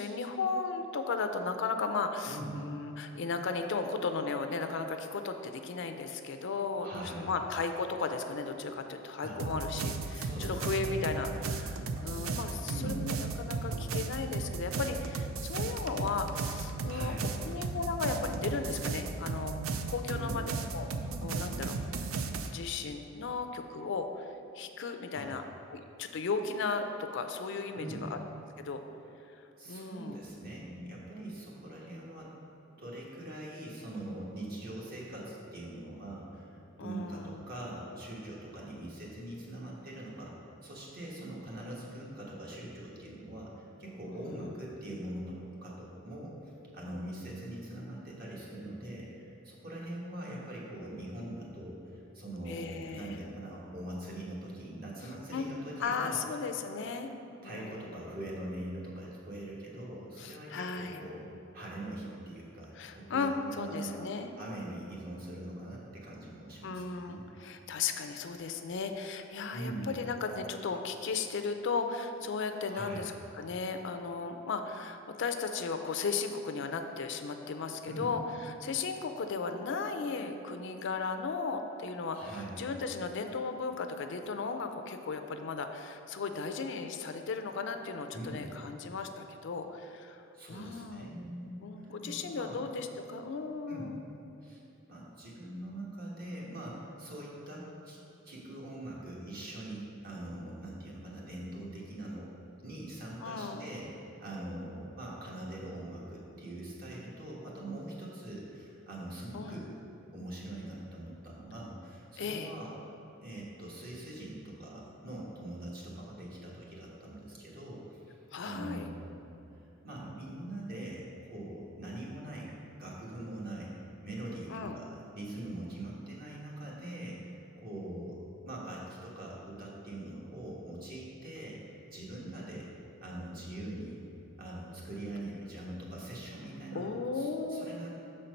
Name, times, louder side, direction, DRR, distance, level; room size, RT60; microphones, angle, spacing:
voice 1, 0.0-17.1 17.4-19.5 19.9-20.4 20.7-20.9 21.2-22.1 22.5-24.3 24.5-25.4 25.7-28.2 28.6-28.8 29.7-30.2 36.8-37.4 44.1-44.5 52.5-53.2 55.3-55.5 55.8-57.1 57.4-58.0 60.2-61.0 62.8-64.3 66.6-90.2 90.5-91.1 91.6-94.0 103.2-103.7 109.3-109.6 112.2-112.5 118.3-118.9 124.5-124.8 136.7-137.7, left 4 dB, 65° left, 7 dB, 0.4 m, -35 dB
voice 2, 2.2-2.6 6.8-7.4 9.2-9.4 10.1-11.0 12.7-13.0 16.9-17.3 20.1-20.4 25.1-25.3 27.7-28.1 29.6-32.4 32.8-56.2 57.4-64.0 64.4-67.2 69.5-69.9 72.7-73.1 77.9-78.1 82.1-82.6 88.1-88.5 90.3-92.6 93.7-93.9 94.4-94.6 94.9-98.0 98.2-109.7 110.1-112.7 113.2-118.2 118.4-119.3 119.8-132.7 133.0-134.0 134.4-137.9, right 1 dB, 45° right, -4 dB, 1.4 m, -43 dB
sound 1, 9.4-22.5, right 4 dB, 75° right, 0.4 m, -35 dB
6.4 x 4.4 x 5.2 m, 3.0 s
head